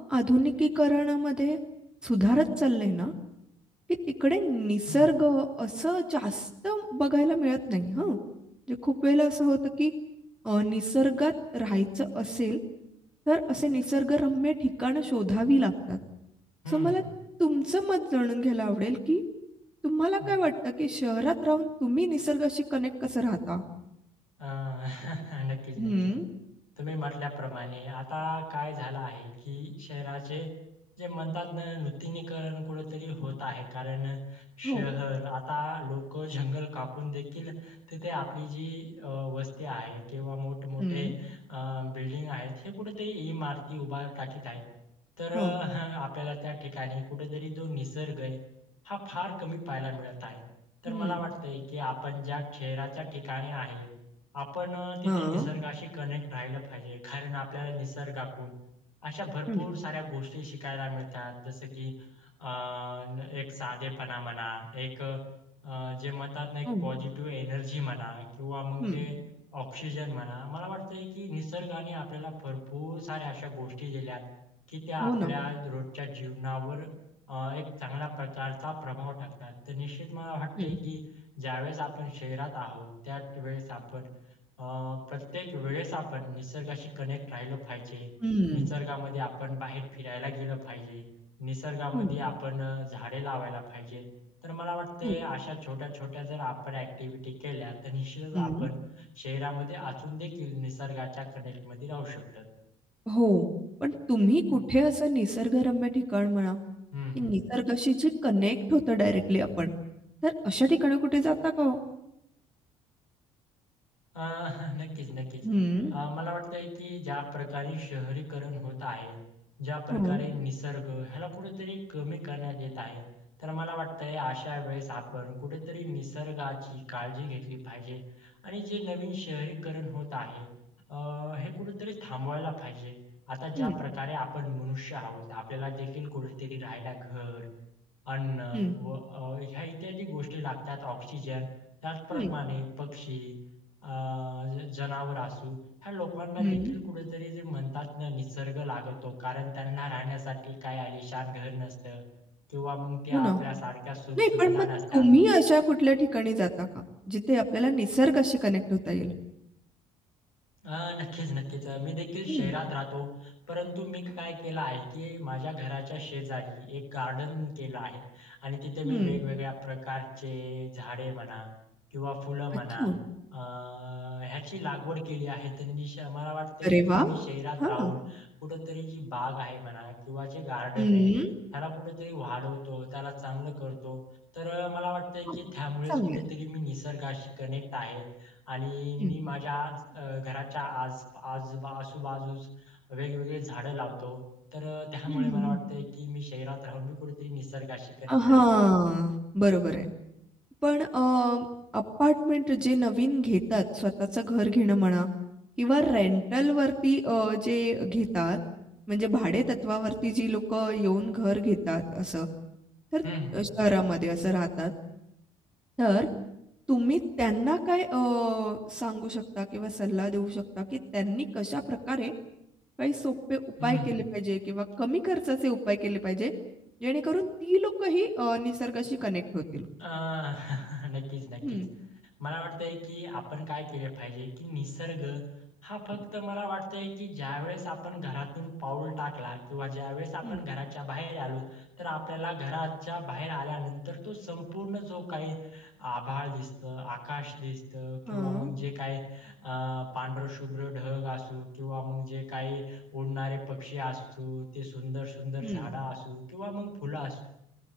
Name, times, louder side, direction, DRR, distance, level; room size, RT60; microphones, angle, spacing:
voice 1, 0.0-1.6 2.0-3.1 3.9-8.2 8.7-9.9 10.4-12.6 13.3-16.0 16.7-17.0 17.4-19.2 19.8-23.6 25.8-26.2 34.6-34.9 40.8-41.1 45.3-45.6 50.9-51.2 55.0-55.5 59.5-59.7 66.7-66.9 68.8-69.0 75.0-75.3 80.6-80.8 88.2-88.7 91.9-92.1 95.0-95.1 98.3-98.7 103.1-103.5 103.8-106.6 107.1-109.7 110.2-111.8 115.4-115.9 119.9-120.2 133.6-133.8 138.5-138.7 142.1-142.3 146.4-146.7 153.1-153.4 154.2-154.7 154.9-156.7 157.1-159.1 162.3-162.5 168.8-169.2 172.8-173.0 176.6-177.1 177.6-177.9 180.8-181.3 185.3-185.4 185.9-186.2 189.0-189.2 195.1-195.6 198.1-199.8 200.6-201.5 201.7-205.1 205.6-208.4 208.9-212.3 212.9-213.0 213.3-214.7 215.8-216.1 216.7-222.1 222.8-226.3 226.8-229.6 231.4-231.7 240.2-240.4 248.1-248.5 255.4-255.7, equal, 5° right, 1 dB, 3.4 m, -26 dB
voice 2, 16.6-17.1 20.2-20.4 24.4-25.9 26.8-30.5 31.0-44.6 45.2-48.4 48.8-50.4 50.8-53.9 54.3-58.5 59.0-65.2 65.6-69.2 69.5-74.2 74.7-76.9 77.3-81.0 81.4-84.1 84.6-88.1 88.5-91.0 91.4-94.0 94.4-102.4 104.5-104.6 106.9-107.3 114.1-115.4 115.9-119.2 119.6-123.0 123.4-130.5 130.9-133.0 133.3-137.5 138.0-141.5 141.8-143.4 143.8-152.0 152.5-155.1 160.6-171.5 171.9-172.9 173.3-181.1 181.5-184.0 184.3-194.2 194.5-198.4 213.0-213.4 223.6-224.0 229.8-231.6 232.2-235.2 235.6-257.2, left 2 dB, 85° left, 3 dB, 4.2 m, -36 dB
24.5 x 19.5 x 9.8 m, 0.79 s
figure-of-eight pair, 55°, 17 cm